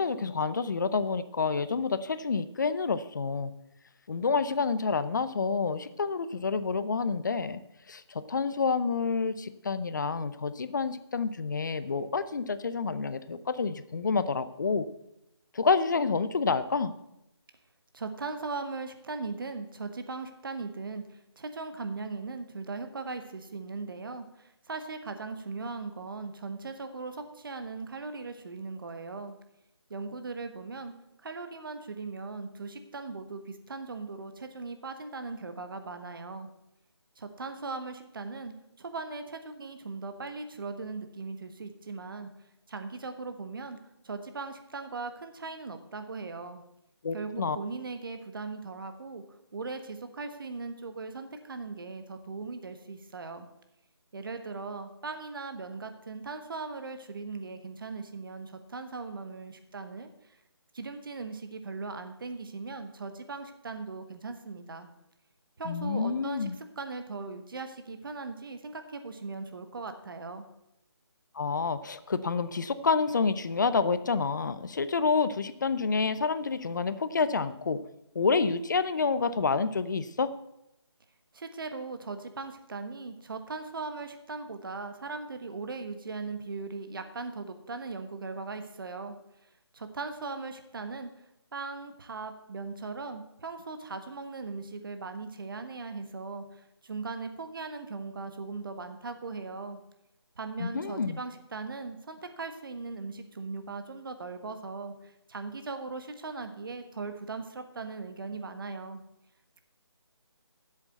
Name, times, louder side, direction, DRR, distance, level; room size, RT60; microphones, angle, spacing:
voice 1, 0.0-3.5 4.1-7.6 7.9-14.9 15.5-16.9 47.0-47.6 65.7-66.5 71.4-77.8 78.1-80.3 100.6-101.2, left 4 dB, 45° left, 14 dB, 0.6 m, -28 dB
voice 2, 17.9-29.4 29.9-30.9 31.2-36.5 37.2-42.3 42.7-43.8 44.0-46.6 47.1-49.2 49.5-53.5 54.1-60.1 60.7-64.9 65.6-66.5 66.8-70.5 81.3-89.2 89.7-91.1 91.5-99.8 100.4-109.0, right 4 dB, 50° right, 8 dB, 1.3 m, -39 dB
8.4 x 7.4 x 7.7 m, 0.84 s
figure-of-eight pair, 160°, 14 cm